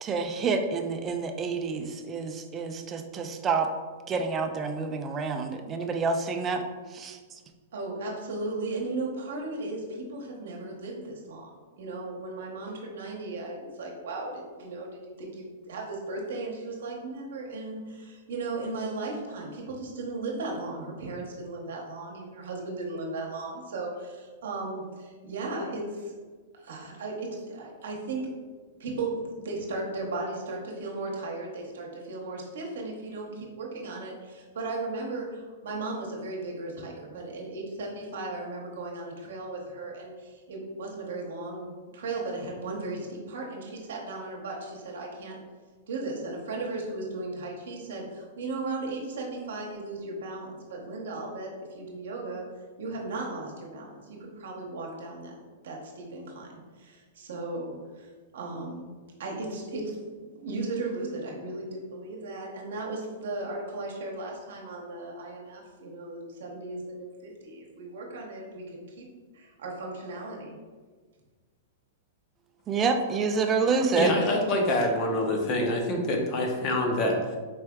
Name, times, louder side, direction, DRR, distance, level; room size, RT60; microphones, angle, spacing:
voice 1, 0.0-3.7 4.1-6.6 6.9-7.2 72.7-74.1, right 4 dB, 25° right, 5 dB, 0.4 m, -28 dB
voice 2, 7.7-26.1 26.5-28.3 28.8-45.4 45.9-52.4 52.8-55.4 55.6-58.9 59.2-69.0 69.3-70.6, right 2 dB, 75° right, -1 dB, 1.0 m, -36 dB
voice 3, 74.0-77.4, left 1 dB, 40° left, 2 dB, 0.7 m, -26 dB
4.3 x 3.3 x 2.3 m, 1.4 s
hypercardioid pair, 130°, 0 cm